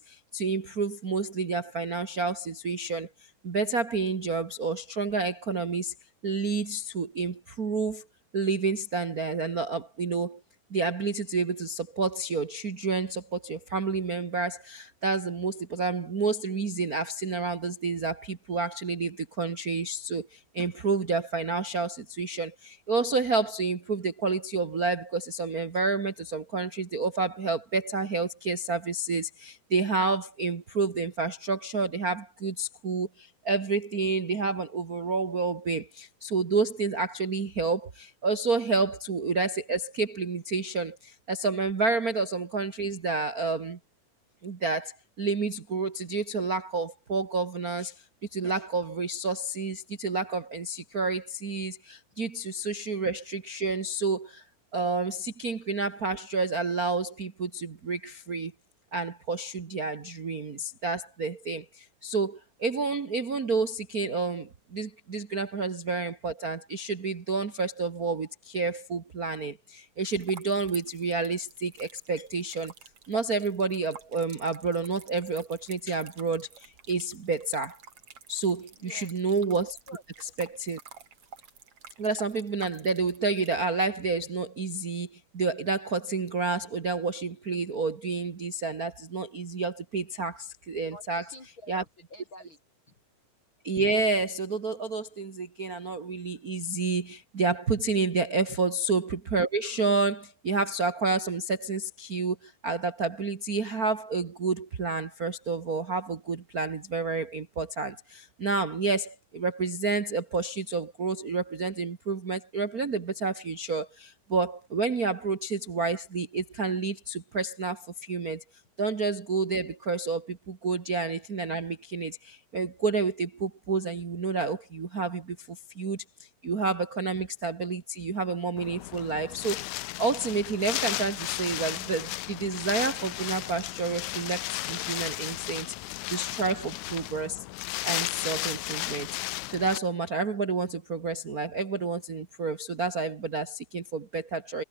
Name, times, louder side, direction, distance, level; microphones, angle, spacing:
voice 1, 0.0-3.1 3.4-5.9 6.2-8.0 8.3-10.4 10.7-43.8 44.4-48.0 48.3-54.4 54.7-58.5 58.9-72.7 73.1-77.8 78.3-79.8 80.4-80.8 82.0-91.2 91.7-91.8 93.6-118.4 118.8-137.4 137.8-144.6, right 4 dB, 65° right, 0.9 m, -29 dB
sound 1, 70.0-83.5, right 6 dB, 45° right, 3.3 m, -50 dB
voice 2, 78.8-79.1 79.9-80.0 90.9-92.6, left 1 dB, 30° left, 6.5 m, -48 dB
Wind, 128.6-139.8, left 17 dB, 85° left, 1.7 m, -34 dB
omnidirectional pair, 4.2 m